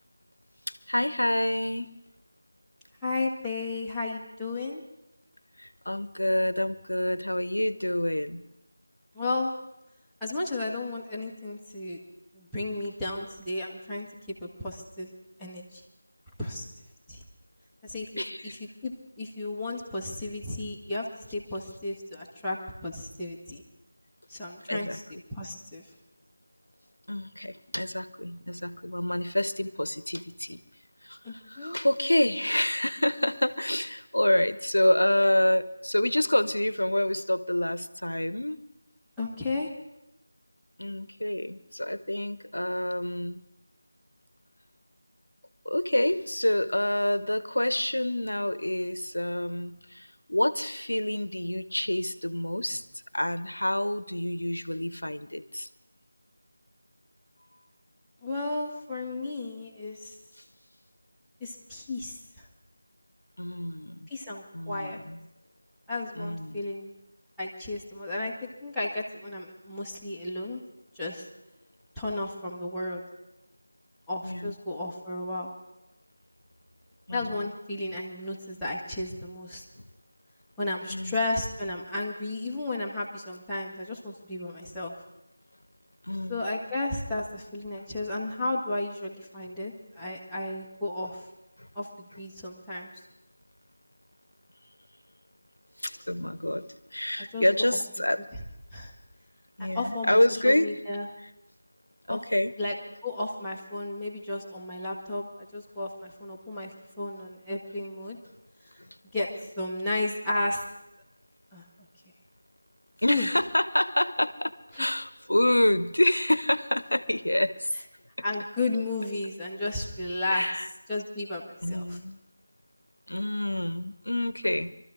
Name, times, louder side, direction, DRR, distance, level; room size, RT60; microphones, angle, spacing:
voice 1, 0.7-1.9 5.6-8.4 18.2-18.6 24.7-25.0 27.1-30.6 31.0-38.6 40.8-43.4 45.6-52.8 53.1-55.7 63.4-64.1 64.5-65.2 66.1-66.6 74.2-74.5 77.1-77.4 79.8-79.9 80.9-81.2 86.0-86.4 91.6-91.7 95.8-98.2 99.6-100.8 102.1-102.5 108.8-109.0 113.0-117.8 120.3-120.7 121.6-122.2 123.1-124.7, left 1 dB, 70° left, 14 dB, 0.9 m, -27 dB
voice 2, 3.0-4.8 9.1-9.5 10.2-12.0 12.3-15.1 15.4-15.8 16.4-16.6 17.1-17.2 17.8-22.6 22.8-23.6 24.3-25.0 25.3-25.8 31.2-31.8 39.2-39.7 58.2-60.2 61.4-62.5 64.1-65.0 65.9-66.9 67.4-70.6 70.9-71.2 71.9-73.0 74.1-75.5 77.1-79.6 80.6-84.9 86.3-91.2 91.7-92.9 97.2-97.5 98.7-98.9 99.6-101.1 102.1-102.2 102.6-102.7 103.0-106.7 107.0-108.2 109.1-110.6 111.5-111.6 113.1-113.3 114.7-114.9 118.2-120.4 120.9-122.0, left 2 dB, ahead, -10 dB, 1.5 m, -33 dB
23.5 x 13.0 x 3.7 m, 0.89 s
figure-of-eight pair, 165°, 0 cm